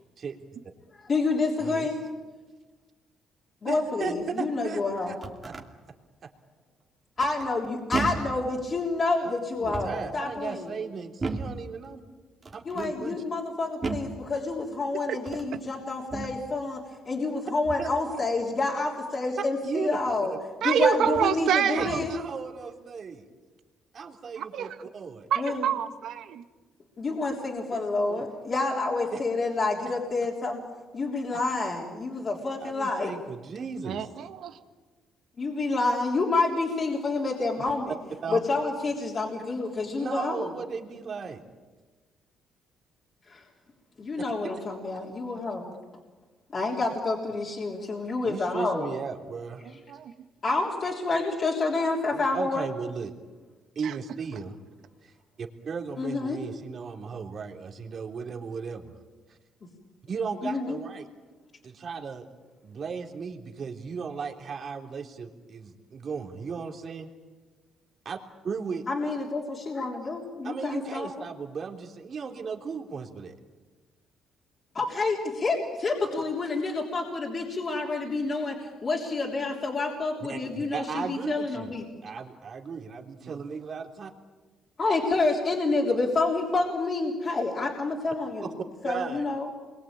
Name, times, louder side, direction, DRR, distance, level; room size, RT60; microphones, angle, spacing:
voice 1, 1.0-2.0 3.6-5.2 7.2-10.8 12.6-20.3 20.6-22.1 25.4-25.7 27.0-30.6 30.9-33.1 35.4-37.9 38.3-40.5 43.3-43.4 44.0-45.7 46.5-48.8 50.4-52.7 56.0-56.4 60.4-60.8 68.9-71.1 74.7-81.8 84.8-88.6 88.8-89.5, left 3 dB, 35° left, -2 dB, 3.5 m, -28 dB
voice 2, 3.6-5.2 5.4-5.5 9.2-9.3 9.6-12.0 12.5-13.1 17.8-18.2 19.6-20.0 21.8-23.2 23.9-25.3 27.7-28.2 29.1-29.2 32.6-34.1 38.2-38.4 40.0-41.4 44.4-44.6 48.2-49.6 52.1-53.1 53.7-54.6 55.0-58.9 59.3-59.4 60.1-61.1 61.6-62.3 62.6-67.1 68.0-68.2 68.4-68.8 70.4-73.3 80.3-81.7 82.0-84.1 88.8-89.2, right 5 dB, 45° right, 2 dB, 3.3 m, -36 dB
sound 1, 4.9-5.7 7.2-7.6 7.9-8.4 9.5-10.1 11.2-11.6 12.4-12.9 13.8-14.2 15.2-15.5 16.1-16.4 17.6-18.0 20.1-20.2 21.0-21.4 21.8-22.2, right 4 dB, 25° right, 2.8 m, -34 dB
voice 3, 20.6-22.0 24.4-24.7 25.3-26.4 33.9-34.6 49.9-50.1 53.8-53.9, right 9 dB, 65° right, 8 dB, 1.8 m, -27 dB
27.5 x 22.5 x 8.9 m, 1.3 s
cardioid pair, 120°, 0 cm